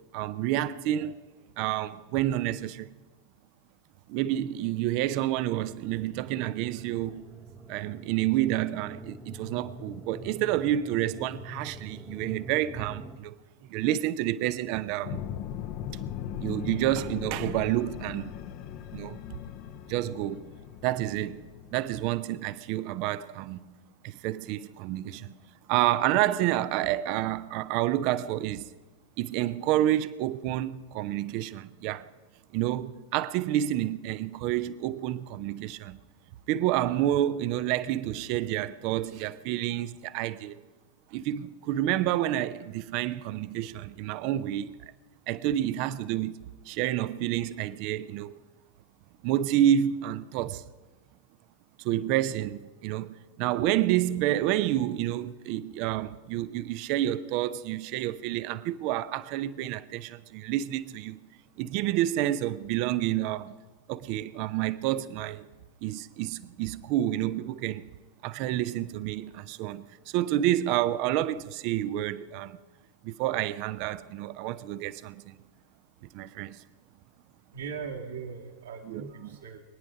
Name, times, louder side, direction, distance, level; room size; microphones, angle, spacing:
voice 1, 0.1-1.2 1.6-2.9 4.1-7.2 7.7-13.4 13.7-15.2 16.4-18.4 18.9-19.2 19.9-20.4 20.8-21.4 21.7-23.7 24.0-25.3 25.7-28.7 29.2-32.1 32.5-36.0 36.5-40.6 41.1-44.7 45.3-46.4 46.7-48.4 49.2-50.6 51.8-61.2 61.6-63.5 63.9-65.5 65.8-67.9 68.2-72.6 73.0-75.4 76.1-76.6 78.8-79.3, right 13 dB, 45° right, 0.6 m, -29 dB
sound 1, 5.3-13.2, right 1 dB, 5° right, 0.8 m, -46 dB
sound 2, 15.0-21.8, left 10 dB, 40° left, 0.7 m, -38 dB
voice 2, 77.5-79.6, right 5 dB, 65° right, 2.2 m, -39 dB
22.5 x 9.7 x 5.1 m
figure-of-eight pair, 90°, 0 cm